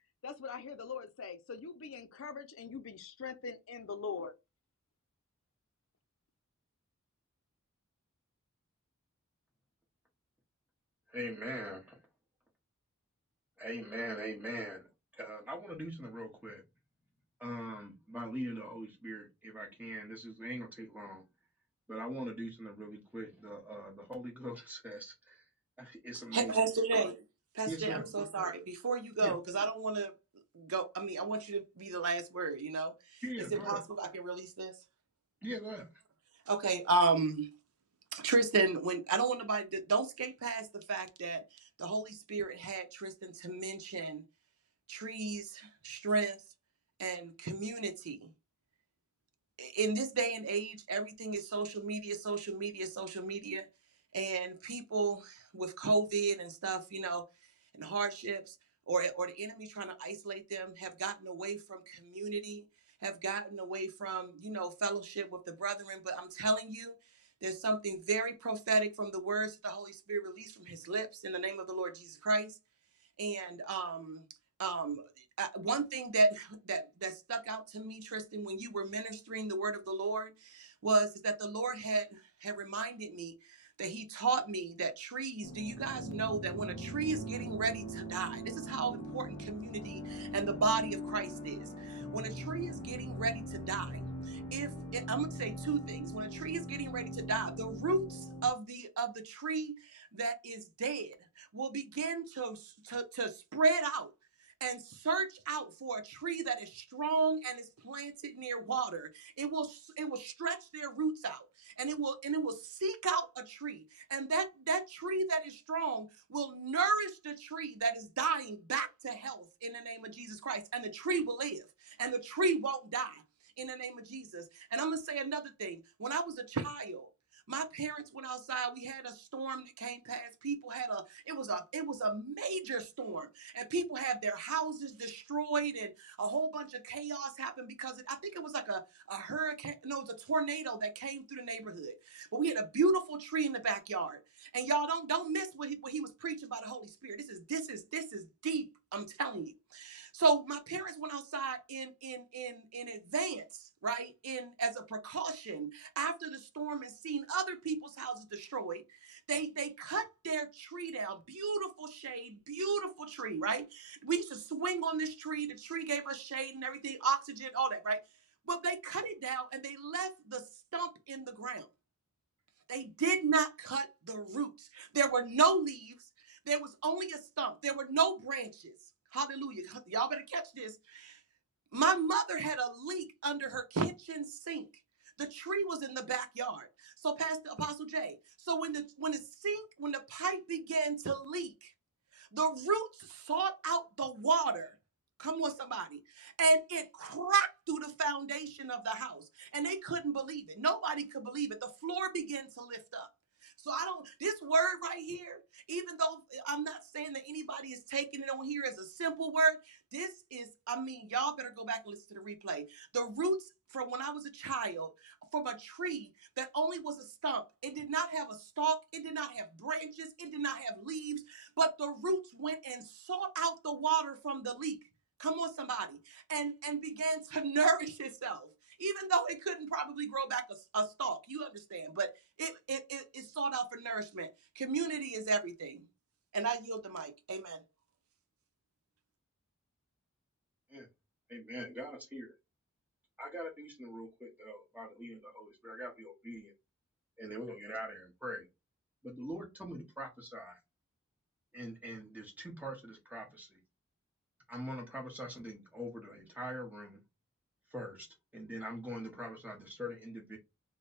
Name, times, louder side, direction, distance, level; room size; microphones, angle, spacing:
voice 1, 0.2-4.3, left 5 dB, 65° left, 0.5 m, -42 dB
voice 2, 11.1-12.0 13.6-14.9 15.1-16.6 17.4-21.2 21.9-25.4 25.8-26.6 27.7-28.1 29.2-29.3 33.2-33.8 35.4-35.9 240.7-240.9 241.3-242.3 243.2-246.5 247.2-248.5 249.0-250.6 251.5-253.6 254.5-257.0 257.7-258.1 258.3-260.4, equal, 5° right, 1.2 m, -43 dB
voice 3, 26.3-27.2 27.5-30.1 30.5-34.8 36.5-37.5 38.1-41.4 41.8-44.2 44.9-46.4 47.0-48.3 49.6-53.7 54.1-57.3 57.7-58.6 58.9-62.7 63.0-67.0 67.4-72.5 73.2-74.2 74.6-75.1 75.4-104.1 104.6-123.2 123.6-127.1 127.5-138.8 139.1-153.5 153.8-168.0 168.5-170.5 170.7-171.7 172.7-176.0 176.3-178.7 179.1-181.2 181.7-184.7 185.2-188.2 188.4-191.7 192.2-194.7 195.2-203.1 203.4-213.4 213.7-216.1 216.4-224.8 225.2-228.5 228.8-232.1 232.4-234.3 234.6-235.9 236.3-237.6, right 4 dB, 80° right, 0.7 m, -34 dB
sound 1, 85.4-98.5, equal, 25° left, 0.8 m, -42 dB
3.3 x 2.1 x 4.0 m
head